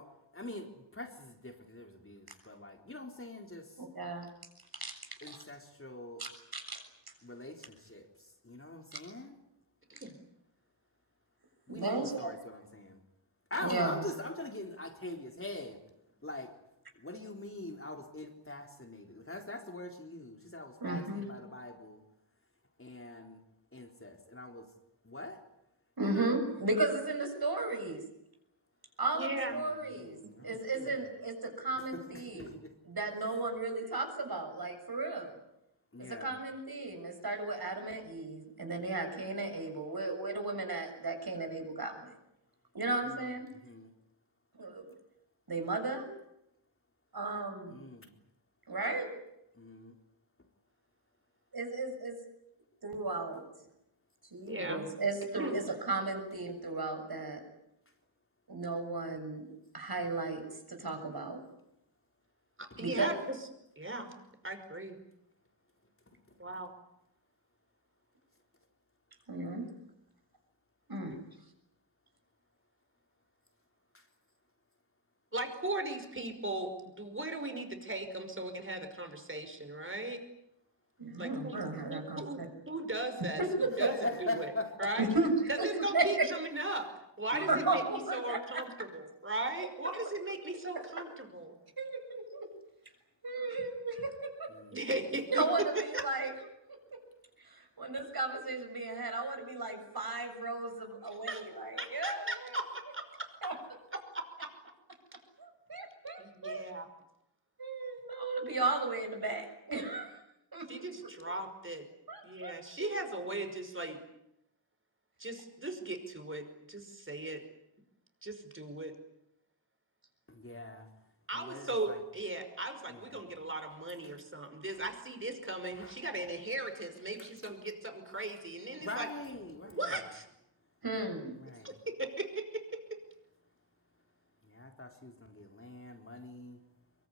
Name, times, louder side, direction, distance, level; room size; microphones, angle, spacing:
voice 1, 0.0-3.8 5.2-6.2 7.2-9.4 11.7-13.0 13.5-15.8 16.2-16.6 17.0-22.0 22.8-23.4 23.7-24.7 25.0-25.4 26.0-26.4 29.6-31.0 31.8-32.7 35.9-36.4 43.1-43.4 43.6-43.9 47.7-48.1 49.5-50.0 62.7-62.8 66.3-66.4 73.9-74.1 83.8-84.9 87.3-87.8 94.5-94.9 120.3-120.9 121.3-122.0 122.9-123.3 124.0-124.2 124.7-124.8 125.6-126.0 127.2-127.6 128.8-130.0 131.4-131.8 134.4-136.6, left 2 dB, 30° left, 4.0 m, -43 dB
voice 2, 3.8-4.3 4.7-5.0 5.3-5.4 6.2-6.8 11.7-12.3 13.6-13.9 20.8-21.2 26.0-28.0 29.0-30.2 30.4-32.5 32.9-35.3 36.0-42.1 42.7-43.5 44.6-44.8 45.5-46.0 47.1-47.8 48.7-49.1 51.5-52.2 52.8-53.4 54.3-57.4 58.5-60.4 60.7-61.4 62.8-63.1 69.3-69.7 70.9-71.1 81.0-82.5 83.2-83.9 85.0-85.3 85.6-85.7 85.9-86.3 87.3-88.6 89.6-89.7 91.8-92.5 93.2-94.5 95.3-96.3 96.9-97.0 97.4-102.6 103.4-103.6 105.4-106.7 107.6-110.2 110.5-110.7 112.1-112.5 112.8-112.9 130.8-131.4, right 2 dB, 50° right, 7.3 m, -35 dB
voice 3, 29.1-29.6 30.4-30.5 54.5-54.9 55.3-55.5 62.6-63.4 63.8-64.1 64.4-65.0 66.4-66.7 75.3-80.2 81.2-81.6 81.9-83.9 84.2-84.5 84.8-85.1 85.5-86.9 87.2-91.5 94.7-95.4 95.9-96.0 101.3-101.4 101.8-103.3 104.1-104.5 106.2-106.9 110.7-111.8 112.2-114.0 115.2-116.4 116.7-117.4 118.2-118.9 121.3-129.1 129.6-130.3 131.6-131.7 132.0-132.3, right 2 dB, 25° right, 5.5 m, -38 dB
23.5 x 23.5 x 9.9 m
wide cardioid pair, 75°, 46 cm